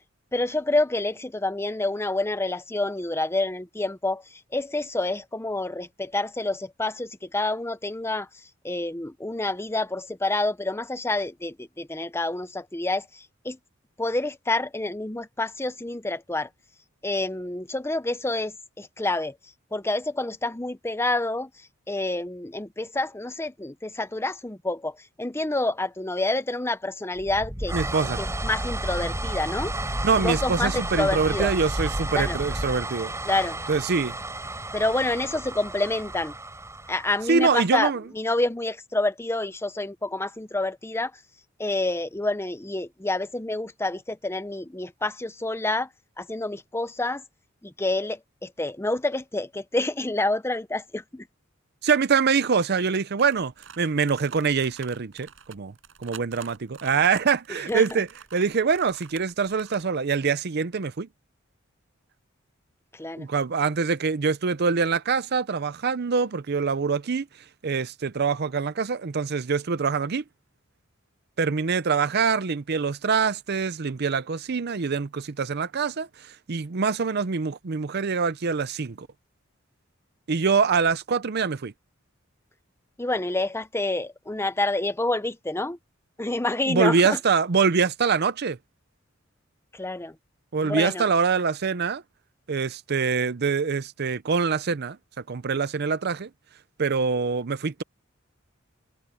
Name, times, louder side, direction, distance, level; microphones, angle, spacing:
voice 1, 0.3-4.2 4.5-8.3 8.6-13.6 14.0-16.5 17.0-19.4 19.7-21.5 21.9-27.7 28.2-29.7 30.2-31.5 32.1-32.4 33.3-33.6 34.7-36.3 36.9-41.1 41.6-45.9 46.2-47.2 47.6-51.2 57.7-57.8 63.0-63.3 83.0-85.8 86.2-87.2 89.7-90.1 90.6-91.0, left 2 dB, 15° left, 0.8 m, -28 dB
sound 1, 27.2-37.7, right 1 dB, 15° right, 5.1 m, -32 dB
voice 2, 27.7-28.2 30.0-33.1 33.7-34.1 37.3-38.0 51.8-55.7 56.0-61.1 63.2-67.3 67.6-70.2 71.4-79.1 80.3-81.7 86.7-88.6 90.5-92.0 92.5-95.0 95.3-96.3 96.8-97.8, right 5 dB, 55° right, 0.6 m, -24 dB
sound 2, 53.2-59.9, right 7 dB, 70° right, 7.6 m, -48 dB
head